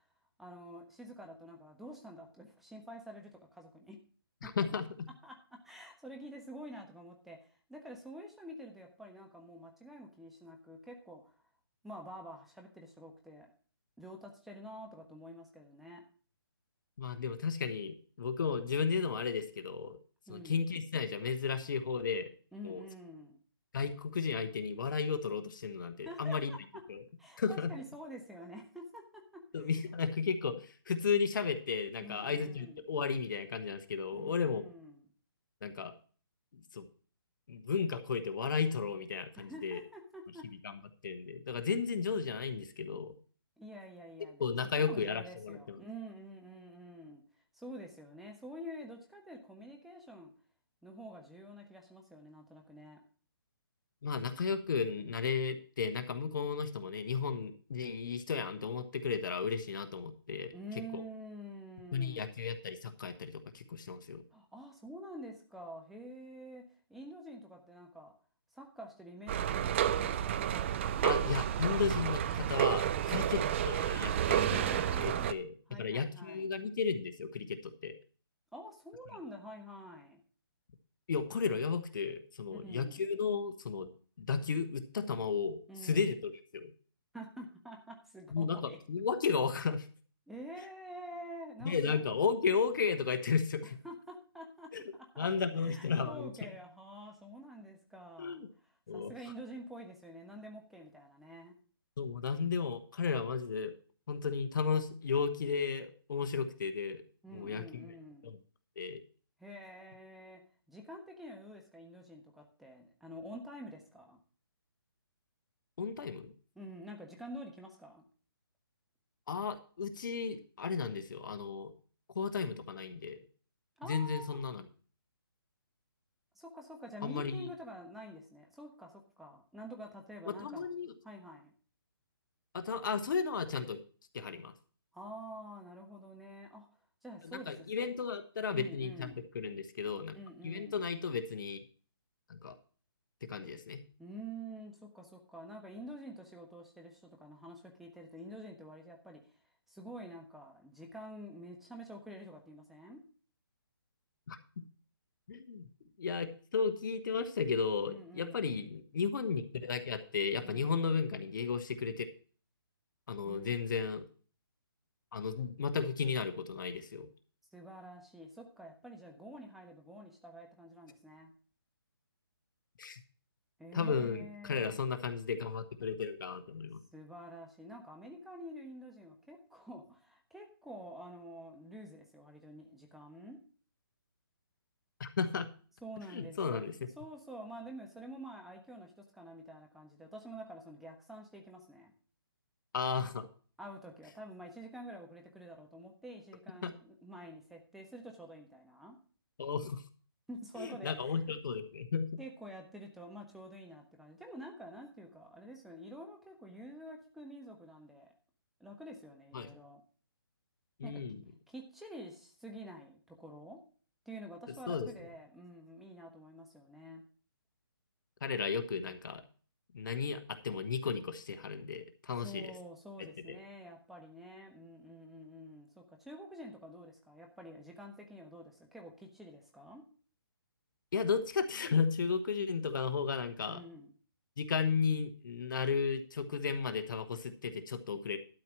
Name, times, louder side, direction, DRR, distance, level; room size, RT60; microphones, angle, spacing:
voice 1, 0.4-4.0 5.2-5.4 5.6-7.4 7.7-11.2 11.8-13.5 14.0-16.0 20.3-20.6 22.5-23.4 26.0-26.8 27.2-29.7 32.0-32.8 34.1-35.1 39.4-40.4 43.6-44.4 44.8-47.2 47.5-50.3 50.8-53.0 60.5-62.2 64.3-66.6 66.9-68.1 68.5-70.6 74.3-75.3 75.7-76.5 78.5-80.2 82.5-83.0 85.7-86.1 87.1-88.8 90.3-92.1 93.6-98.4 98.9-101.5 107.2-108.4 109.4-110.4 110.7-114.2 116.5-118.0 123.8-124.4 126.4-130.7 131.0-131.5 134.9-136.7 137.0-137.7 138.5-139.2 140.1-140.8 144.0-149.2 149.7-153.0 157.8-158.5 160.4-161.0 163.2-163.5 167.5-171.3 173.6-174.8 176.9-183.4 185.8-191.9 193.6-199.0 200.3-201.2 202.2-208.1 208.6-209.8 210.8-211.0 211.5-213.6 214.1-217.0 222.2-229.8 233.5-233.9, equal, ahead, 2 dB, 1.3 m, -48 dB
voice 2, 4.4-4.9 17.0-20.0 20.3-22.3 22.6-22.8 23.7-26.5 26.9-27.0 27.4-27.7 29.5-34.6 35.6-35.9 36.7-36.8 37.5-39.8 41.0-43.1 44.4-45.8 54.0-60.5 60.9-61.0 61.9-64.2 71.0-77.9 81.1-83.9 84.2-86.7 88.3-88.6 88.9-89.9 91.6-93.8 94.7-94.8 95.2-96.3 98.2-98.5 98.9-99.1 102.0-103.7 104.1-107.0 107.3-107.8 108.2-108.4 108.8-109.0 115.8-116.3 119.3-121.7 122.1-123.2 123.9-124.7 127.0-127.5 130.4-130.9 132.5-133.8 134.1-134.5 137.2-140.2 140.4-141.6 142.3-142.5 143.3-143.8 154.3-154.4 155.3-155.6 156.0-162.0 163.1-164.0 165.1-167.1 172.8-173.0 173.7-176.8 185.0-185.5 186.1-186.7 192.7-193.3 196.6-196.7 199.4-199.8 200.6-202.2 209.3-209.5 210.8-211.2 214.7-214.9 218.2-219.2 219.7-222.5 223.3-223.4 230.9-233.6 234.4-238.2, left 5 dB, 55° left, 10 dB, 1.2 m, -34 dB
sound 1, 69.3-75.3, right 10 dB, 30° right, 0.4 m, -31 dB
12.0 x 4.5 x 7.5 m, 0.41 s
hypercardioid pair, 150°, 13 cm